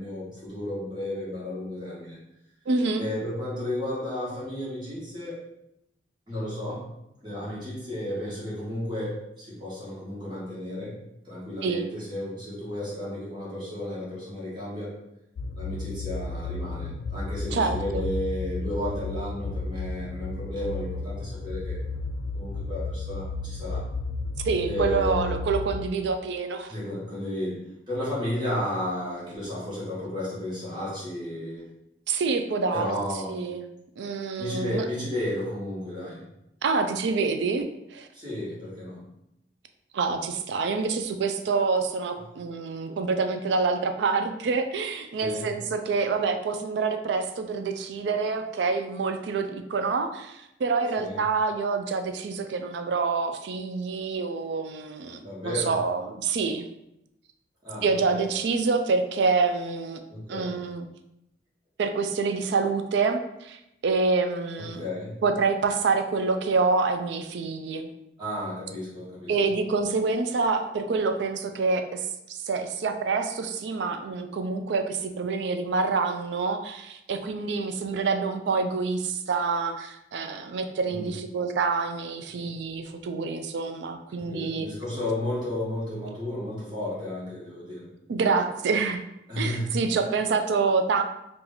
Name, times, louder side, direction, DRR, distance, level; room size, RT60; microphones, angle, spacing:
voice 1, 0.0-2.2 3.0-5.4 6.3-6.8 7.2-10.9 11.2-14.9 15.5-21.8 22.3-23.8 24.6-25.3 26.7-27.6 27.9-31.6 32.7-33.4 34.4-36.2 38.1-39.0 45.2-45.5 51.0-51.2 55.2-55.8 57.6-58.3 60.1-60.6 64.6-65.2 68.2-69.3 80.9-81.2 82.4-82.5 84.3-87.9 89.3-89.7, left 1 dB, 25° right, -9 dB, 1.3 m, -33 dB
voice 2, 2.7-3.0 11.6-11.9 17.5-18.1 24.4-26.7 32.1-32.9 33.3-33.7 34.0-34.8 36.6-38.1 39.9-56.7 57.8-60.0 60.3-60.9 61.8-64.9 65.2-67.9 69.3-84.7 88.1-89.0 89.4-91.0, right 4 dB, 70° right, 7 dB, 0.3 m, -27 dB
sound 1, 15.4-25.9, left 3 dB, 80° left, 0.3 m, -33 dB
2.8 x 2.4 x 3.9 m, 0.84 s
head